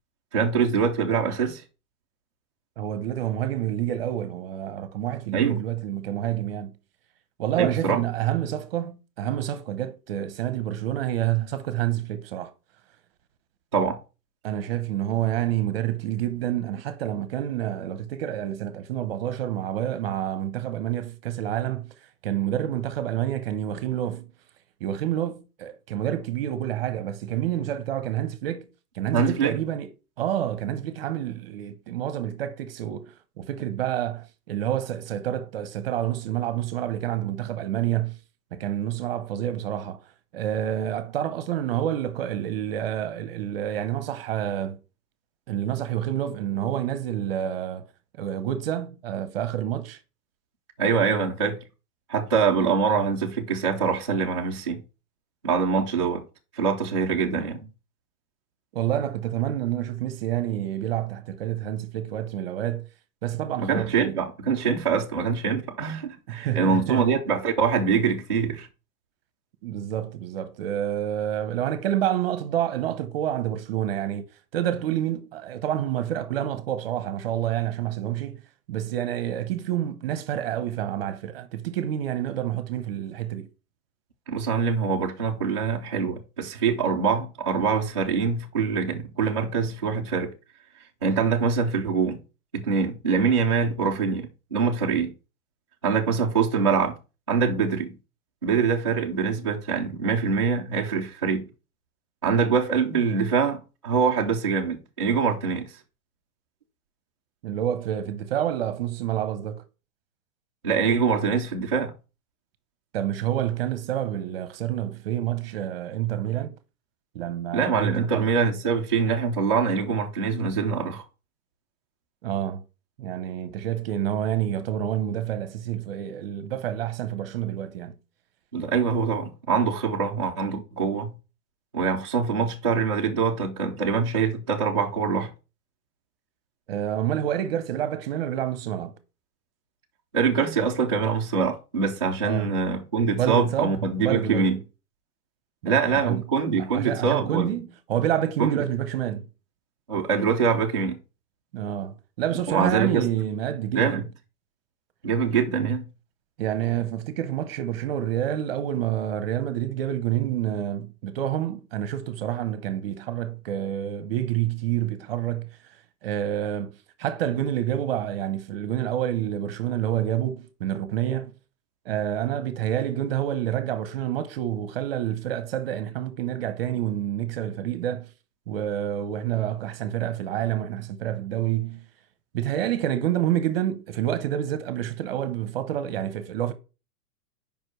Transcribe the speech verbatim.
فيران توريس دلوقتي بقى بيلعب اساسي. هو دلوقتي هو مهاجم الليجا الاول، هو رقم واحد في الليجا ايوه. دلوقتي كمهاجم يعني. والله ايوه انا شايف ان الصراحه. اهم صفقه اهم صفقه جت السنه دي لبرشلونه هي صفقه هانز فليك بصراحه. طبعا. انا شايف ان هو يعني مدرب تقيل جدا. انا حتى لما كان، لو تفتكر يعني سنه ألفين وأربعتاشر مع باي- مع منتخب المانيا في كاس العالم، كان مدرب منتخب المانيا كان يواخيم لوف. يواخيم لوف آه، كان مدرب كبير وكل حاجه، بس كان مين المساعد بتاعه؟ كان هانز فليك. كان هانز هانز فليك فليك. تقريبا اه كان هانز فليك عامل معظم التاكتكس و... وفكره بقى اللي هو الس- سيطره السيطره على نص الملعب نص الملعب اللي كان عند منتخب المانيا. كان نص ملعب فظيع بصراحه. آه، تعرف اصلا ان هو اللي ال... ال... ال... ال... يعني نصح اللي نصح يوخيم لوف ان هو ينزل آه، جوتزا آه، في اخر الماتش. ايوه ايوه انا فاكر. حتى بالاماره هانز فليك ساعتها راح سلم على ميسي بعد الماتش دوت في لقطه شهيره جدا يعني. والله انا كنت اتمنى ان انا اشوف ميسي يعني بيلعب تحت قياده هانز فليك في وقت من الاوقات، بس طبعا ما كانش خلاص. ينفع ما كانش ينفع اصلا ما كانش ينفع. المنظومه ديت محتاجه واحد بيجري كتير. بالظبط بالظبط. آه، لو هنتكلم بقى عن نقط الضعف نقط القوه عند برشلونه، يعني تقدر تقول لي مين؟ طبعا هم الفرقه كلها نقط قوه بصراحه ما شاء الله يعني عشان ما احسدهمش، بس يعني اكيد فيهم ناس فارقه قوي مع مع الفرقه. تفتكر مين يعني نقدر نحط مين في الحته دي؟ بص يا معلم، هو برشلونه كلها حلوه بس في اربعه اربعه بس فارقين في كل يعني كل مركز في واحد فارق. يعني انت عندك مثلا في الهجوم اتنين، لامين يامال ورافينيا، دول متفرقين. عندك مثلا في وسط الملعب عندك بدري. بدري ده فارق بنسبة يعني مية في المية هيفرق في الفريق. عندك بقى في قلب الدفاع هو واحد بس جامد، انيجو مارتينيز. اللي هو في في الدفاع ولا في نص الملعب قصدك؟ لا، انيجو مارتينيز في الدفاع. طب مش هو اللي كان السبب اللي خسرنا في ماتش آه، انتر ميلان لا يا لما معلم، انتر انتر كان؟ ميلان السبب فيه ان احنا طلعنا انيجو مارتينيز ونزلنا ارخو. اه يعني انت شايف كده ان هو يعني يعتبر هو المدافع الاساسي الف... المدافع الاحسن في برشلونة دلوقتي يعني؟ ايوه هو طبعا عنده خبرة وعنده قوة. ويعني خصوصا في الماتش بتاع ريال مدريد دوت كان تقريبا شايل تلات أربع كور لوحده. آه، امال هو ايريك جارسيا بيلعب باك شمال ولا بيلعب نص ملعب؟ إيريك جارسيا أصلا كان بيلعب نص ملعب بس عشان اه آه، كوندي بالدي اتصاب قاموا اتصاب موديه باك بالدي برضه. يمين. لا ده لا، عشان كوندي كوندي عشان عشان اتصاب هو. كوندي هو بيلعب باك يمين دلوقتي كوندي مش باك شمال. هو دلوقتي يلعب باك يمين. اه لا بس هو ومع بصراحة ذلك يا اسطى يعني مأدي جدا. جامد، جامد جدا يعني. يعني فافتكر في ماتش برشلونة والريال اول ما ريال مدريد جاب الجونين آه، بتوعهم، انا شفته بصراحة ان كان بيتحرك آه، بيجري كتير بيتحرك. آه، حتى الجون اللي جابه بقى يعني في الجون الاول اللي برشلونة اللي هو جابه من الركنية. آه، انا بيتهيالي الجون ده هو اللي رجع برشلونة الماتش وخلى الفرقة تصدق ان احنا ممكن نرجع تاني ونكسب الفريق ده و... واحنا احسن فرقة في العالم واحنا احسن فرقة في الدوري. بيتهيالي كان الجون ده مهم جدا في الوقت ده بالذات قبل الشوط الاول بفترة يعني في في- اللي هو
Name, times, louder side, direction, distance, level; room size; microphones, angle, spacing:
voice 1, 0.3-1.6 5.3-5.6 7.6-8.0 13.7-14.0 29.1-29.6 50.8-51.6 52.1-54.8 55.4-56.2 56.5-57.7 63.6-68.7 84.3-90.3 91.0-92.2 92.5-95.1 95.8-97.0 97.3-98.0 98.4-101.5 102.2-105.7 110.6-111.9 117.5-121.0 128.5-131.1 131.7-135.3 140.1-144.6 145.6-147.5 148.4-148.6 149.9-151.0 152.5-153.1 153.7-154.0 155.0-155.9, right 5 dB, 20° right, 0.4 m, -24 dB
voice 2, 2.8-6.7 7.4-12.5 14.4-21.9 22.2-24.3 24.8-28.7 28.9-29.9 30.2-38.2 38.5-40.0 40.3-44.8 45.5-47.8 48.2-50.0 58.7-62.9 63.2-64.1 66.3-67.1 69.6-74.3 74.5-78.4 78.7-83.5 107.4-109.6 112.9-116.6 117.1-118.2 122.2-122.6 123.0-127.9 136.7-138.9 142.2-142.5 143.2-144.6 145.6-146.2 146.7-149.3 151.5-154.0 156.4-165.6 166.0-171.3 171.8-178.1 178.5-181.8 182.3-186.5, right 11 dB, 40° right, 0.9 m, -28 dB
5.2 x 5.0 x 6.1 m
supercardioid pair, 175°, 45 cm